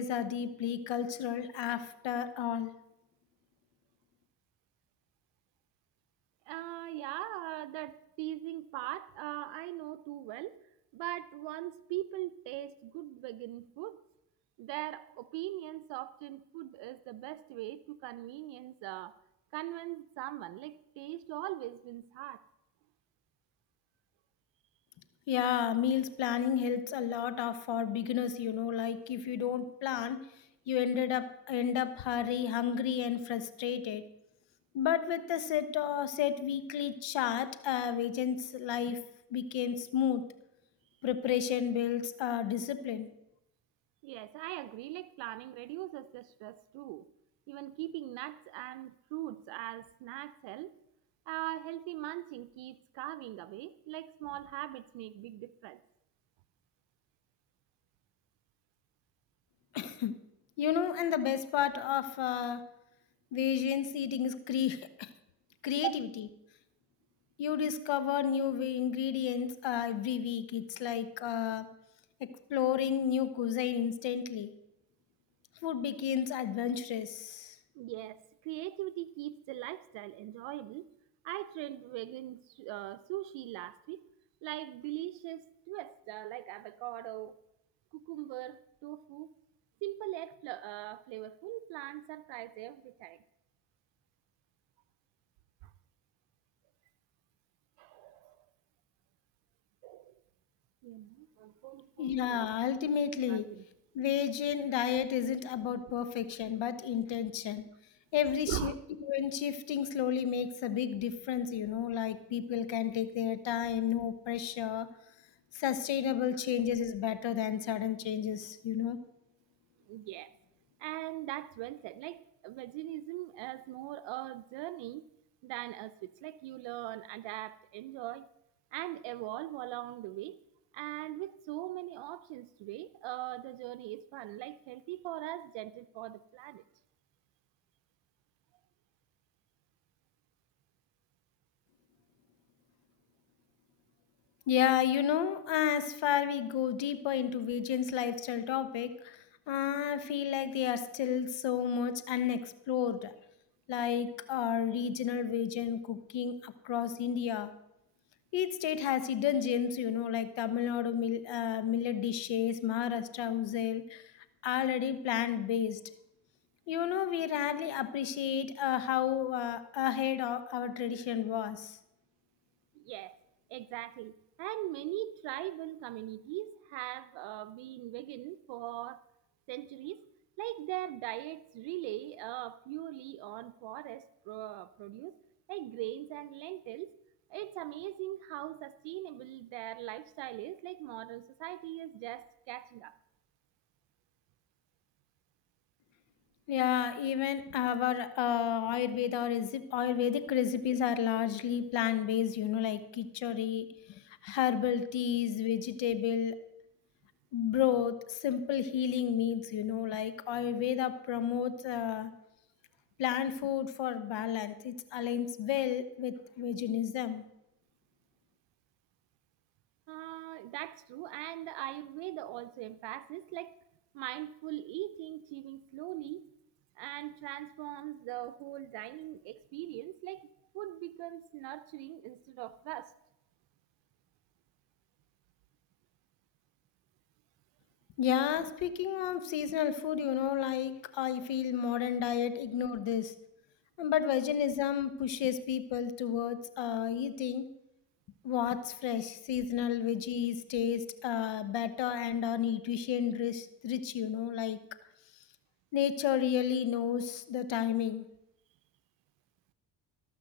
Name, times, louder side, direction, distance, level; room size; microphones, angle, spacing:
voice 1, 0.0-2.7 25.3-30.2 30.7-34.0 34.7-39.0 39.3-40.3 41.0-43.1 59.7-60.2 60.6-62.6 63.3-65.1 65.6-66.1 67.4-71.7 72.2-74.5 75.6-77.6 102.0-103.5 103.9-107.6 108.1-108.7 109.0-114.9 115.5-119.0 144.5-149.2 149.5-153.1 153.7-157.5 158.3-164.0 164.4-165.8 166.7-171.8 196.5-206.3 207.3-212.1 213.0-217.2 238.0-243.1 243.8-247.5 248.2-254.6 255.7-258.1, left 9 dB, 80° left, 1.2 m, -31 dB
voice 2, 6.5-10.6 10.9-14.0 14.6-19.2 19.5-22.5 44.0-47.1 47.5-50.7 51.3-55.8 65.7-66.0 77.7-80.9 81.2-84.0 84.4-87.4 87.9-89.3 89.8-93.2 95.6-95.7 97.8-98.4 99.8-100.1 100.8-102.5 103.3-103.6 108.5-108.7 119.9-120.3 120.8-125.0 125.4-128.3 128.7-130.4 130.7-136.6 172.7-173.2 173.5-179.0 179.5-180.0 180.4-185.2 185.5-186.9 187.3-192.9 219.9-223.5 223.9-226.2 226.8-230.3 230.5-232.9, right 16 dB, 80° right, 0.6 m, -41 dB
17.5 x 6.0 x 7.7 m
supercardioid pair, 65°, 43 cm